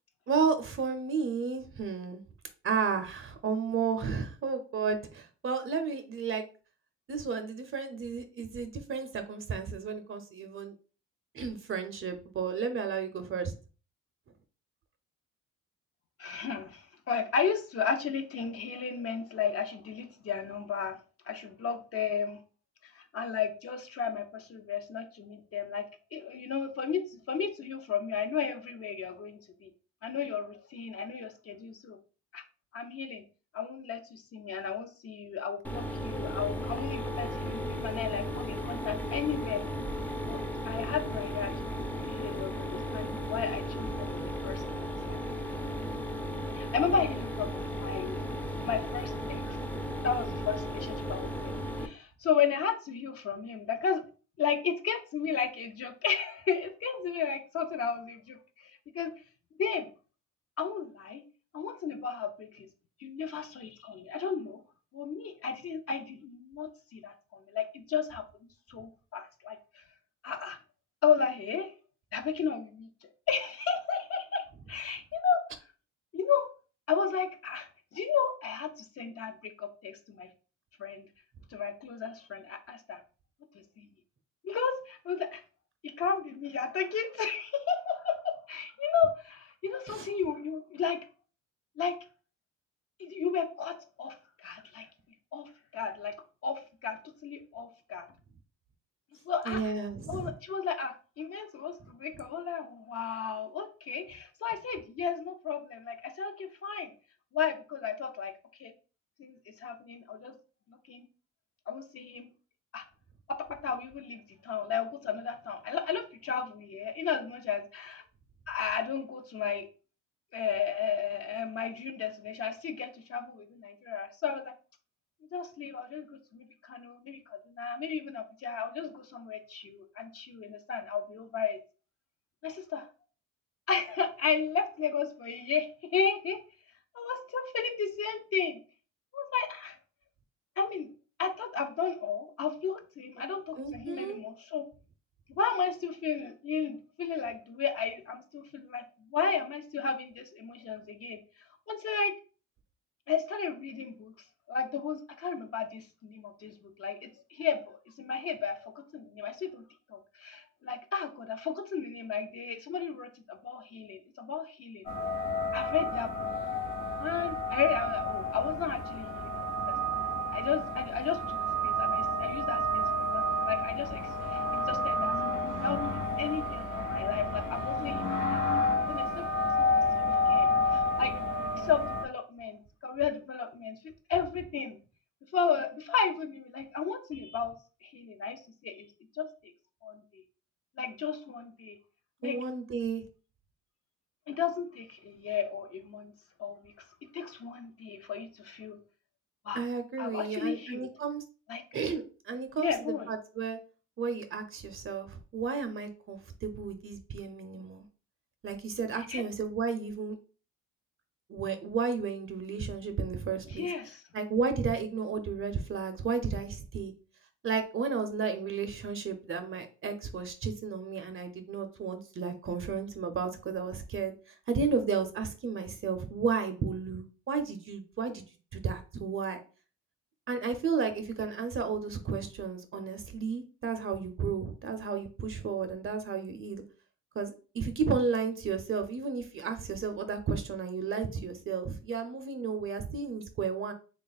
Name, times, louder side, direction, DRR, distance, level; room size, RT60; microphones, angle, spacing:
voice 1, 0.3-2.2 2.6-6.5 7.1-10.7 11.3-13.5 89.9-90.1 99.5-100.3 143.6-144.2 192.2-193.0 199.5-201.2 201.7-202.7 203.1-203.6 204.0-207.8 208.4-210.2 211.3-213.7 214.1-216.9 217.4-228.2 228.5-229.4 230.3-236.6 237.1-243.7, right 5 dB, 45° right, 8 dB, 0.5 m, -33 dB
voice 2, 16.2-21.0 21.3-22.4 22.8-25.8 26.1-29.7 30.0-32.0 32.3-32.4 32.7-33.2 33.5-39.6 40.3-40.4 40.6-45.2 46.5-48.2 48.6-49.6 50.0-51.5 51.8-54.0 54.4-59.1 59.6-59.9 60.6-61.2 61.5-62.7 63.0-64.6 64.9-67.1 67.5-68.2 68.7-69.8 70.2-70.6 71.0-71.7 72.1-72.9 73.3-75.4 76.1-76.5 76.9-80.3 80.8-81.1 81.5-83.0 83.8-83.9 84.4-85.4 85.8-91.0 91.8-91.9 93.0-94.9 95.3-96.1 96.4-98.1 99.3-99.7 100.1-106.9 107.3-108.3 108.6-108.7 109.2-110.3 110.7-111.0 111.7-112.3 112.7-112.8 113.3-113.4 113.6-118.0 118.5-119.6 120.3-124.5 125.3-126.1 126.3-131.6 132.4-132.9 133.7-135.7 135.9-136.4 136.9-138.6 139.1-139.8 140.6-140.9 141.2-144.6 145.3-151.2 151.7-152.1 153.1-154.1 154.5-159.6 159.9-164.8 165.5-166.3 167.0-169.7 170.3-171.2 171.6-179.3 179.6-181.1 181.6-183.7 184.1-184.8 185.3-187.5 187.8-188.9 189.1-189.3 189.8-190.2 190.8-191.8 192.2-192.4 194.3-196.1 196.4-196.7 197.1-198.8 199.4-199.6 200.0-200.9 201.5-201.6 202.6-203.1 209.1-209.2 213.5-214.0, left 7 dB, 50° left, 6 dB, 0.7 m, -33 dB
Mechanisms, 35.6-51.9, equal, 5° left, 0.5 m, -35 dB
sound 1, 164.9-182.1, left 1 dB, 85° left, 1.0 m, -30 dB
3.2 x 2.4 x 3.9 m, 0.36 s
cardioid pair, 90°, 30 cm